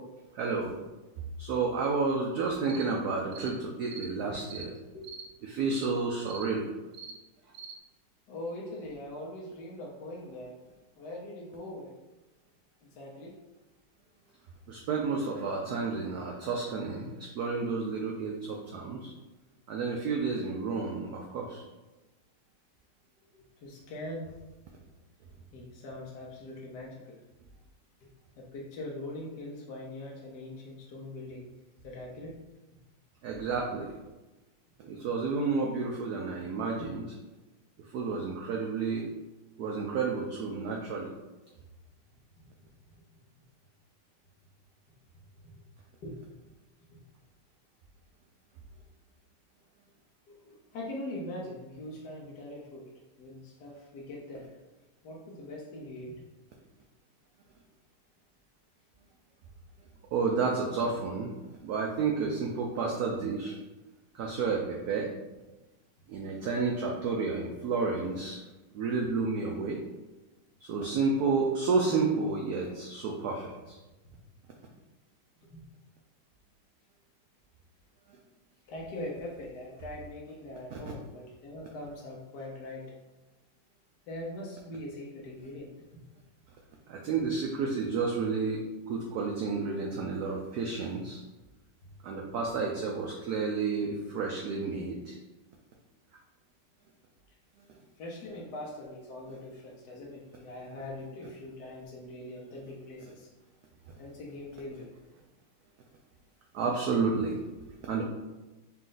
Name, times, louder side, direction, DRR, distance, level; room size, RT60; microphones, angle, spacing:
voice 1, 0.3-0.8 1.4-4.7 5.4-6.7 14.7-19.1 19.7-21.6 33.2-33.9 34.8-37.0 37.9-39.1 39.6-41.1 60.1-61.3 61.6-63.6 64.1-65.1 66.1-68.4 68.7-69.8 70.6-73.8 86.9-91.2 92.0-95.1 97.7-97.8 106.5-107.4 107.8-108.0, right 4 dB, 90° right, 0 dB, 0.8 m, -31 dB
sound 1, 2.7-2.9 3.3-3.5 3.9-4.1 4.5-4.7 5.0-5.3 5.7-5.9 6.3-6.5 6.9-7.2 7.5-7.8, right 5 dB, 75° right, 1.1 m, -44 dB
voice 2, 4.3-5.2 8.3-10.6 10.9-12.0 12.8-13.4 23.3-24.3 25.5-27.2 28.0-28.1 28.4-31.4 31.8-32.3 36.8-36.9 45.4-45.5 46.0-46.2 46.9-47.0 50.3-52.9 53.2-54.5 55.0-56.2 75.5-75.6 78.7-82.9 84.1-86.0 98.0-103.3 104.0-104.9, left 1 dB, 65° left, -3 dB, 1.1 m, -42 dB
4.2 x 2.5 x 3.8 m, 1.1 s
omnidirectional pair, 2.2 m